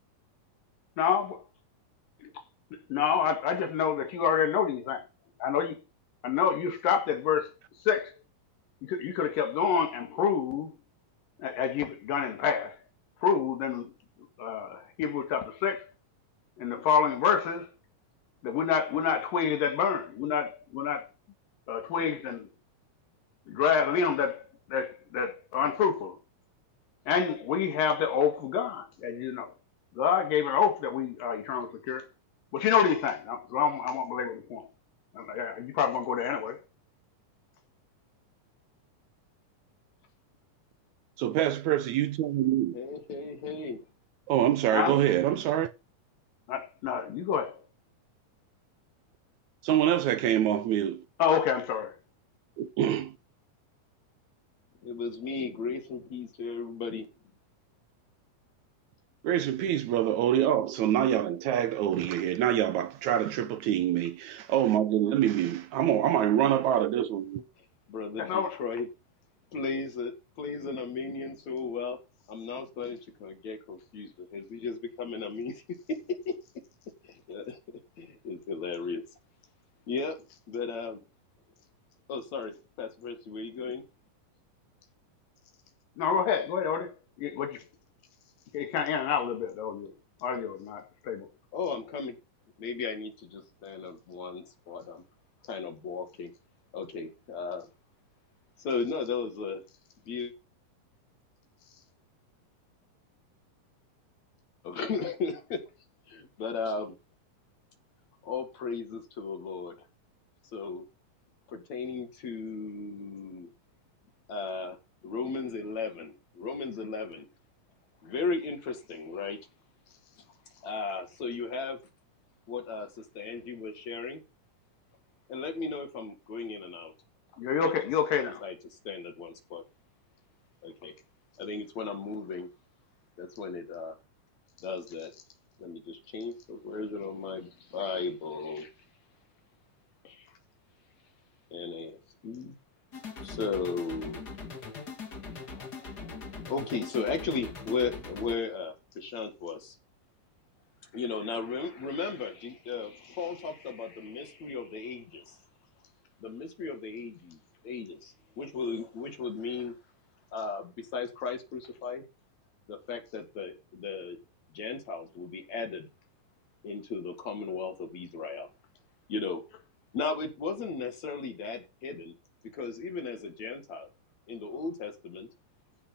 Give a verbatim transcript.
No, no, I, I just know that you already know these things. I know you. I know you stopped at verse six. You could you could have kept going and proved, as you've done in the past, proved in uh, Hebrews chapter six, in the following verses, that we're not we're not twigs that burn. We're not we're not uh, twigs and dry limbs that that that are unfruitful. And we have the oath of God, as you know. God gave an oath that we are eternally secure. But you know these things, so I won't, I won't belabor the point. You probably won't go there anyway. So, Pastor Percy, you told me. Hey, hey, hey. Oh, I'm sorry. Go ahead. I'm sorry. No, no, you go ahead. Someone else that came off mute. Oh, okay. I'm sorry. It was me. Grace and peace to everybody. Grace and peace, brother Odie. Oh, so now y'all done tagged Odie here. Now y'all about to try to triple team me. Oh my goodness, let me mute. I'm gonna, I might run up out of this one. Brother Detroit plays it plays an Armenian so well. I'm now starting to get confused with him. He just become an Armenian. It's hilarious. Yeah, but um. Oh, sorry, Pastor Percy, where are you going? No, go ahead. Go ahead, Odie. What you? It kind of in and out a little bit, though. Your audio is not stable. Oh, I'm coming. Maybe I need to just stand on one spot. I'm kind of walking. Okay. Uh, so, no, that was a beautiful. But um, all praises to the Lord. So, pertaining to uh, Romans eleven. Romans eleven. Very interesting, right? Uh, so you have what uh, Sister Angie was sharing, and let me know if I'm going in and out. You're okay. You're okay now. I decide to stand at one spot. Okay. I think it's when I'm moving. That's when it uh, does that. Let me just change the version of my Bible. N A S B. So. Okay, so actually, where where uh, Prashant was, you know, now re remember, uh, Paul talked about the mystery of the ages, the mystery of the ages, ages, which would which would mean, uh, besides Christ crucified, the fact that the the Gentiles will be added into the Commonwealth of Israel. You know, now it wasn't necessarily that hidden, because even as a Gentile in the Old Testament,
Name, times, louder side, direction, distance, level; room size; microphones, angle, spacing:
voice 1, 2.7-5.0 5.4-5.8 6.2-7.5 7.9-8.1 8.8-10.7 11.4-12.8 13.2-13.9 14.4-15.9 16.6-17.7 18.4-21.1 21.7-22.5 23.5-26.2 27.1-29.5 29.9-32.1 32.5-34.7 35.1-36.6 44.7-45.0 46.5-47.6 51.2-51.9 68.2-68.6 86.0-87.6 88.5-89.9 90.2-91.3 127.4-128.4, left 7 dB, 80° left, 3.5 m, -28 dB
voice 2, 41.2-42.8 44.3-45.7 49.6-51.0 52.6-53.1 59.2-67.4, right 11 dB, 75° right, 1.9 m, -26 dB
voice 3, 42.7-43.8 54.8-57.1 67.9-68.9 69.5-72.0 72.3-75.6 75.9-76.3 77.0-79.0 79.9-80.2 80.5-81.0 82.1-83.8 91.5-92.2 92.6-95.0 95.5-96.3 96.7-97.7 98.6-99.6 100.1-100.3 104.6-105.6 106.1-107.0 108.2-109.7 110.5-110.8 111.5-113.5 114.3-114.8 115.0-117.3 118.0-119.4 120.6-121.8 122.5-124.2 125.3-126.9 127.6-127.7 128.4-129.6 130.6-130.9 131.4-132.5 133.2-134.0 134.6-135.1 135.6-138.7 141.5-142.0 142.2-142.5 143.2-144.2 145.5-145.7 146.0-146.2 146.5-149.8 150.9-155.4 156.2-159.7 160.3-162.0 162.7-164.2 164.5-165.9 166.6-168.5 169.1-169.4 169.9-172.2 172.4-173.9 174.3-175.3, left 4 dB, 55° left, 3.2 m, -36 dB
sound 1, 142.9-148.4, left 4 dB, 30° left, 2.5 m, -42 dB
15.0 x 6.0 x 5.6 m
omnidirectional pair, 3.9 m